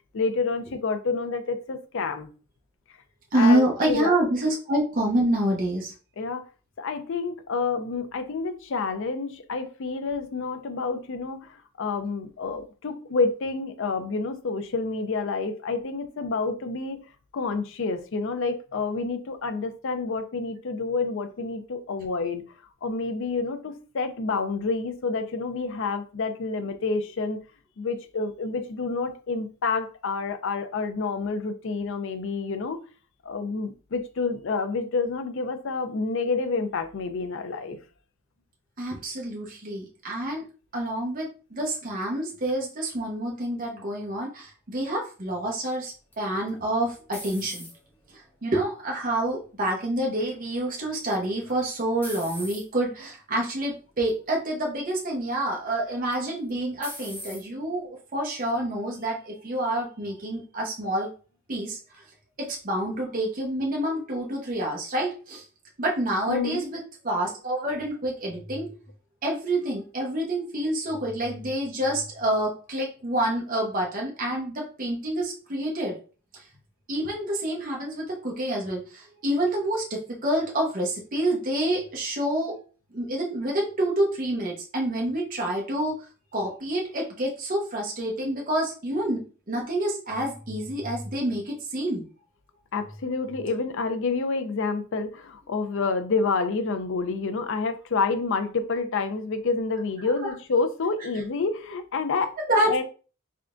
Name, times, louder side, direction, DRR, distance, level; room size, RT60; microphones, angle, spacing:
voice 1, 0.1-2.3 3.4-4.2 6.2-6.4 6.8-17.0 17.3-22.4 22.8-27.4 27.8-32.8 33.2-37.8 66.3-66.6 92.7-102.3 102.6-102.8, left 4 dB, 60° left, 9 dB, 0.5 m, -28 dB
voice 2, 3.3-5.9 38.8-40.5 40.7-47.7 48.1-61.1 61.5-61.8 62.4-65.4 65.8-68.7 69.2-76.0 76.3-76.4 76.9-82.6 82.9-86.0 86.3-92.0 102.4-102.8, right 1 dB, 40° right, -2 dB, 0.9 m, -27 dB
sound 1, 46.1-48.0 48.6-49.1 51.1-51.5 52.0-52.6 53.4-53.7 54.1-54.2 56.1-56.5 56.8-57.4, left 1 dB, 10° left, 1.0 m, -40 dB
3.6 x 3.4 x 2.5 m, 0.37 s
head